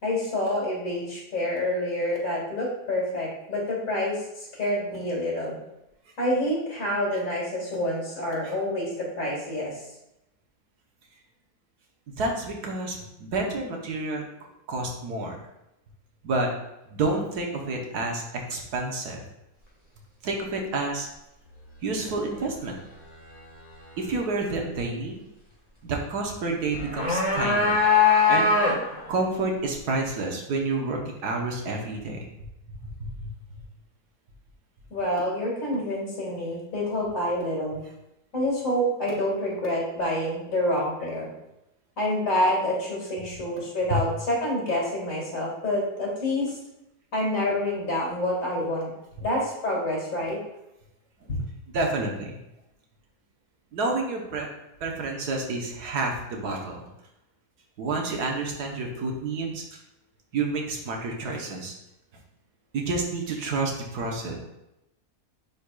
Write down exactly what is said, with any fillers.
I saw a beige pair earlier that looked perfect, but the price scared me a little. I hate how the nicest ones are always the priciest. That's because better material c- cost more. But don't think of it as expensive. Think of it as useful investment. If you wear them daily, the cost per day becomes tiny. And comfort is priceless when you're working hours every day. Well, you're convincing me little by little. I just hope I don't regret buying the wrong pair. I'm bad at choosing shoes without second guessing myself, but at least I'm narrowing down what I want. That's progress, right? Definitely. Knowing your pre- preferences is half the battle. Once you understand your food needs, you make smarter choices. You just need to trust the process.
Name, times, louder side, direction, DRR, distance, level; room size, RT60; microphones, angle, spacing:
voice 1, 0.0-5.6 6.2-9.8 34.9-37.8 38.3-41.3 42.0-46.6 47.1-48.9 49.2-50.4 51.3-51.4, left 1 dB, 55° left, -4 dB, 2.3 m, -27 dB
voice 2, 12.2-14.2 14.7-15.4 16.2-16.5 16.9-19.2 20.2-21.1 21.8-22.7 24.0-25.2 25.8-27.8 28.3-28.5 29.1-32.2 32.8-33.6 43.9-44.0 51.7-52.4 53.7-54.5 54.8-56.9 57.8-59.6 60.3-61.7 62.7-64.4, right 3 dB, 75° right, 1 dB, 1.6 m, -29 dB
sound 1, 26.7-29.1, left 4 dB, 25° left, 1.5 m, -21 dB
10.5 x 4.2 x 2.3 m, 0.89 s
omnidirectional pair, 1.7 m